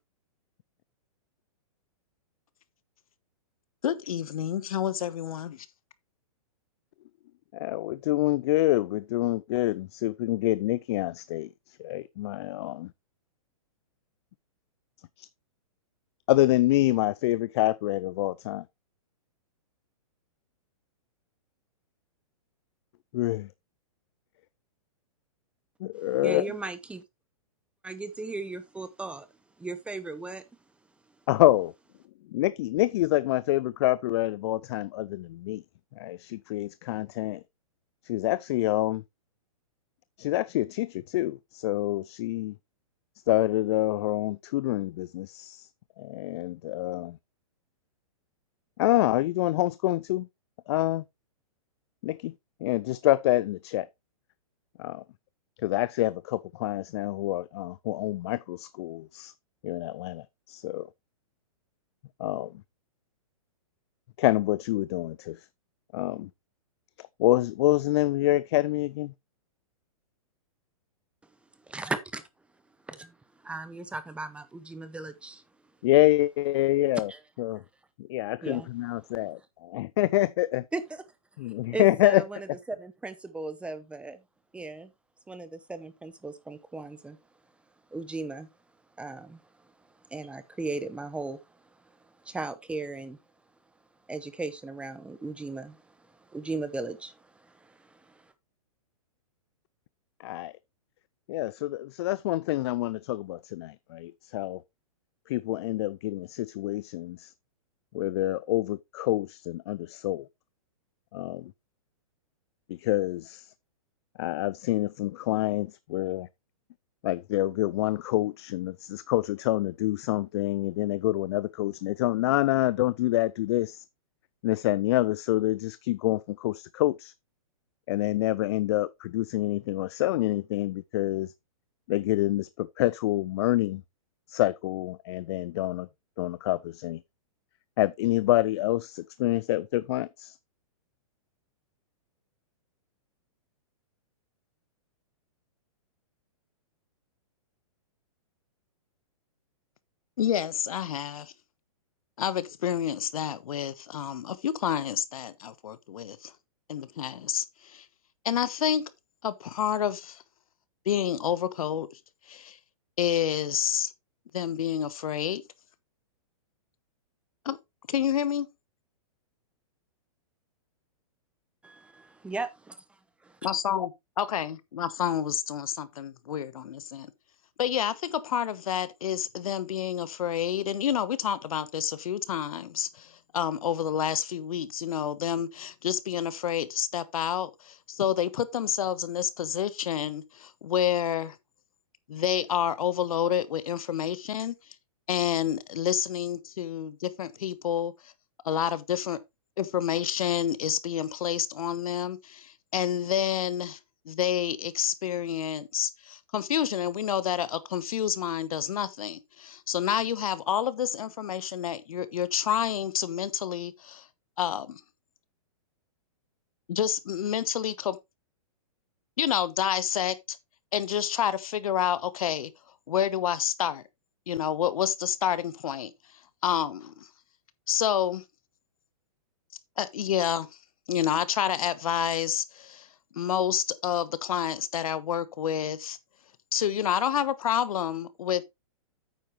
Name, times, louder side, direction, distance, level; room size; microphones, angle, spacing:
voice 1, 3.8-5.7 150.2-151.3 152.2-156.3 156.7-157.8 158.2-158.9 159.2-160.2 160.8-161.9 162.3-162.6 163.0-163.9 164.3-165.4 167.4-167.6 167.9-168.5 173.4-177.1 177.6-191.4 192.1-194.5 195.1-198.1 198.4-199.2 199.6-203.8 204.0-214.0 214.4-214.8 216.7-218.0 219.2-220.4 220.7-222.5 222.9-223.8 224.3-225.9 226.4-227.1 227.7-228.2 229.8-230.5 230.9-232.9 233.1-236.0 236.5-238.4, left 9 dB, 70° left, 1.2 m, -29 dB
voice 2, 7.5-11.5 11.8-12.9 15.2-15.3 16.3-18.6 23.1-23.5 25.8-26.5 31.3-31.7 32.3-35.6 36.0-37.4 38.0-39.0 40.2-42.5 43.3-45.7 46.0-47.2 48.8-50.3 50.7-51.0 52.0-52.3 52.6-53.9 54.8-55.0 55.6-59.3 59.6-60.9 62.2-62.5 64.2-65.5 65.9-66.3 67.0-69.1 75.8-77.1 77.4-77.6 78.0-80.6 81.4-82.2 100.2-100.5 101.3-104.6 105.3-107.3 107.9-110.3 111.1-111.5 112.7-113.5 114.2-116.3 117.0-123.8 124.4-127.1 127.9-131.3 131.9-133.8 134.3-135.9 136.2-137.0 137.8-140.4, left 16 dB, 45° left, 0.4 m, -27 dB
voice 3, 26.0-27.0 27.8-29.3 29.6-30.4 71.7-72.3 72.9-73.1 73.4-75.4 77.1-77.2 77.5-77.6 78.4-78.7 79.1-79.2 80.7-81.0 81.4-84.2 84.5-84.9 85.3-87.2 87.9-88.5 89.0-89.4 90.1-91.4 92.0-93.2 94.1-98.3 171.6-172.8 173.2-173.4, right 3 dB, 5° right, 0.7 m, -37 dB
9.1 x 7.5 x 3.2 m
hypercardioid pair, 135°, 19 cm